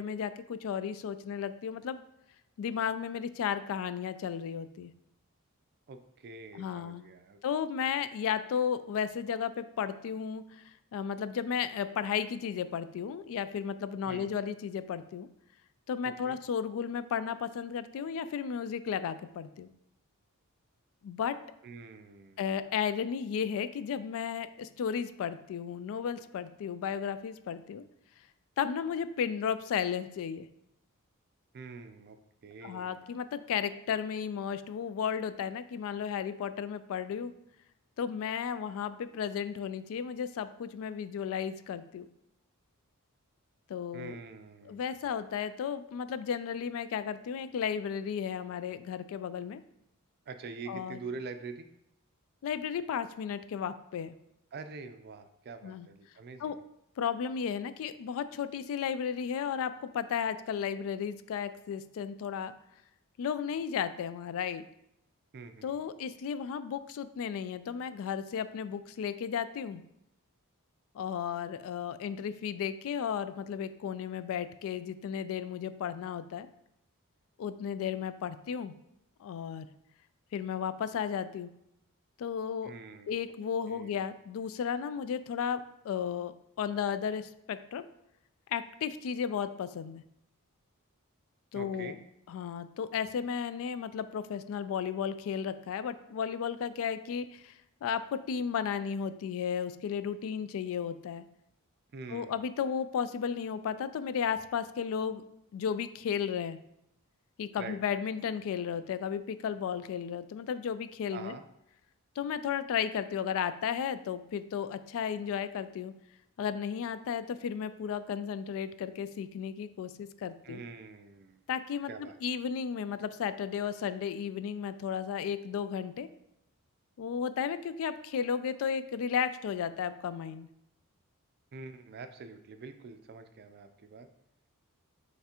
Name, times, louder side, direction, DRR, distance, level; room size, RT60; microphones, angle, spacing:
voice 1, 0.0-2.0 2.6-4.9 6.5-7.0 7.4-15.3 15.9-19.7 21.0-21.4 22.4-27.8 28.6-30.5 32.6-37.3 38.0-42.1 43.7-44.2 44.7-49.6 50.7-51.0 52.4-54.1 55.6-55.9 56.4-56.6 57.0-62.5 63.2-64.6 65.6-69.8 70.9-76.5 77.4-78.7 79.2-79.7 80.3-81.5 82.2-82.7 83.1-87.9 88.5-90.0 91.5-92.0 92.3-101.2 102.1-105.2 105.5-106.6 107.4-111.4 112.2-115.9 116.4-120.6 121.5-126.1 127.0-130.5, left 7 dB, 65° left, 13 dB, 0.3 m, -34 dB
voice 2, 5.9-7.4 14.1-14.3 16.0-16.4 21.6-22.5 31.5-32.2 32.4-33.1 43.9-44.8 50.3-51.7 54.5-56.6 65.3-65.9 82.6-83.2 83.7-84.0 91.5-92.0 101.9-102.4 107.6-107.8 111.1-111.4 120.4-121.4 121.9-122.2 131.5-134.1, right 4 dB, 45° right, 8 dB, 0.4 m, -45 dB
5.8 x 3.2 x 2.9 m, 0.80 s
head